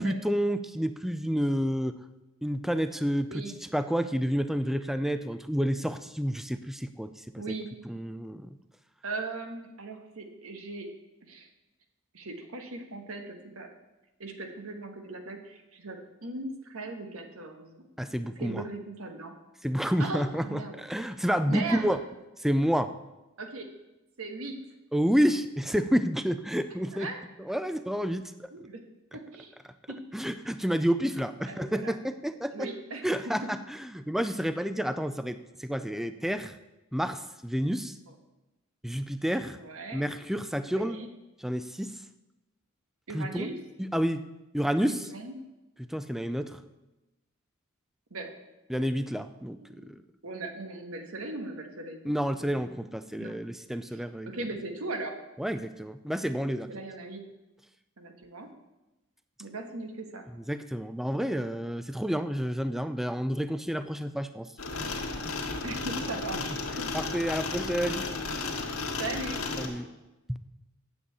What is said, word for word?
Pluton qui n'est plus une, une planète euh, petite, je sais Oui. pas quoi, qui est devenue maintenant une vraie planète, ou un truc, où elle est sortie, ou je sais plus c'est quoi qui s'est passé avec Oui. Pluton. Euh, alors, c'est, j'ai, j'ai trois chiffres en tête, c'est pas, et je peux être complètement à côté de la plaque. Je sais onze, treize et quatorze. Ah, c'est beaucoup C'est une bonne moins. réponse là-dedans. C'est beaucoup moins. Ah, merde. C'est pas beaucoup Merde. moins, c'est moins. Ok, c'est huit. Oui, c'est huit. C'est vrai? Ouais, ouais, c'est vraiment huit. Tu m'as dit au pif là. Oui. Mais moi, je ne saurais pas les dire. Attends, ça aurait- c'est quoi? C'est Terre, Mars, Vénus, Jupiter, Ouais. Mercure, Saturne. Oui. J'en ai six. Pluton. Uranus. U- Ah oui, Uranus. Non. Pluton, est-ce qu'il y en a une autre? Ben, Il y en a huit là. Donc, euh, on, a, on met le soleil ou on met pas le soleil? non, le Soleil, on ne compte pas. C'est le, le système solaire. euh, Ok, ben c'est tout alors. Ouais, exactement. Bah, c'est bon, on les a. Donc là, il y en a huit. Ah bah, tu vois. C'est pas si nul que ça. Exactement. Bah, en vrai, euh, c'est trop bien. je- J'aime bien. Bah, on devrait continuer la prochaine fois, je pense. Ça va. Parfait, à la prochaine. Salut. Salut.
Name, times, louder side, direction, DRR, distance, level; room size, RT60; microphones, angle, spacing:
voice 1, 0.0-1.9 2.4-3.4 3.7-7.2 7.9-8.5 18.0-18.6 19.6-22.0 22.4-22.9 24.9-27.1 27.5-28.5 30.1-32.7 33.0-36.6 36.9-37.9 38.8-39.6 39.9-41.0 41.4-42.0 43.1-43.5 43.8-44.2 44.5-45.0 45.9-46.6 48.7-49.6 49.9-50.0 52.0-54.3 55.4-56.7 60.5-64.5 66.9-68.1 69.6-69.9, equal, ahead, 11 dB, 0.3 m, -29 dB
voice 2, 7.4-7.7 9.0-10.9 11.3-11.5 12.1-13.7 14.2-17.9 18.3-19.4 20.0-20.8 21.5-22.0 23.4-23.7 24.2-24.6 26.9-27.2 28.5-28.8 29.1-29.5 29.9-30.0 31.5-31.9 32.5-33.5 38.1-38.2 39.5-40.1 40.7-41.1 43.1-43.6 44.9-45.3 48.1-48.3 48.8-48.9 49.6-49.9 50.2-52.6 53.2-53.4 53.9-55.1 56.7-57.3 58.0-58.5 59.4-60.3 65.6-66.9 69.0-69.4, right 2 dB, 90° right, 5 dB, 1.5 m, -39 dB
sound 1, 64.6-69.7, left 3 dB, 85° left, 1.7 m, -33 dB
8.7 x 7.1 x 8.1 m, 1.0 s
head